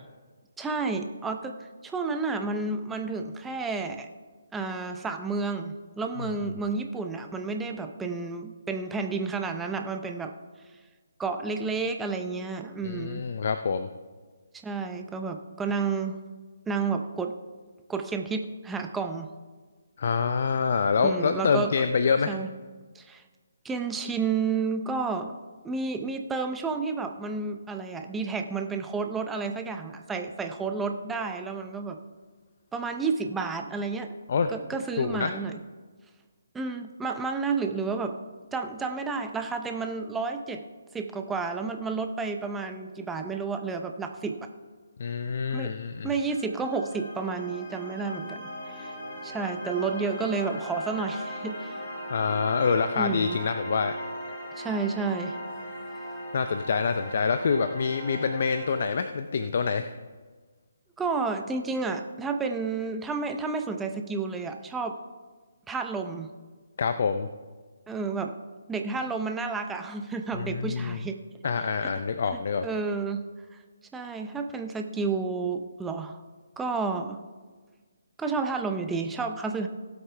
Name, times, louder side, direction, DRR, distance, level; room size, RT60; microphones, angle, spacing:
voice 1, 0.6-1.6 1.8-4.1 4.5-10.3 11.2-13.3 14.6-16.2 16.7-17.3 17.9-19.3 21.0-21.7 22.3-22.5 22.9-23.2 23.6-25.3 25.6-32.0 32.7-34.1 34.5-35.6 36.5-38.2 38.5-40.6 40.9-44.5 45.5-45.7 46.0-48.4 48.7-48.9 49.2-51.8 52.9-53.4 54.6-55.4 61.0-65.0 65.7-66.3 67.9-68.3 68.7-71.2 71.8-71.9 72.3-73.2 73.9-76.2 76.6-77.2 78.2-79.7, right 4 dB, 10° right, 5 dB, 0.6 m, -31 dB
voice 2, 12.8-13.9 20.0-22.4 34.3-34.5 35.0-35.3 45.0-46.1 52.1-53.9 56.3-59.9 66.8-67.3 70.4-71.0 71.4-72.7, left 5 dB, 55° left, 8 dB, 0.5 m, -26 dB
sound 1, 46.0-58.9, equal, 40° left, 4.1 m, -38 dB
17.5 x 8.1 x 3.4 m, 1.4 s
hypercardioid pair, 155°, 0 cm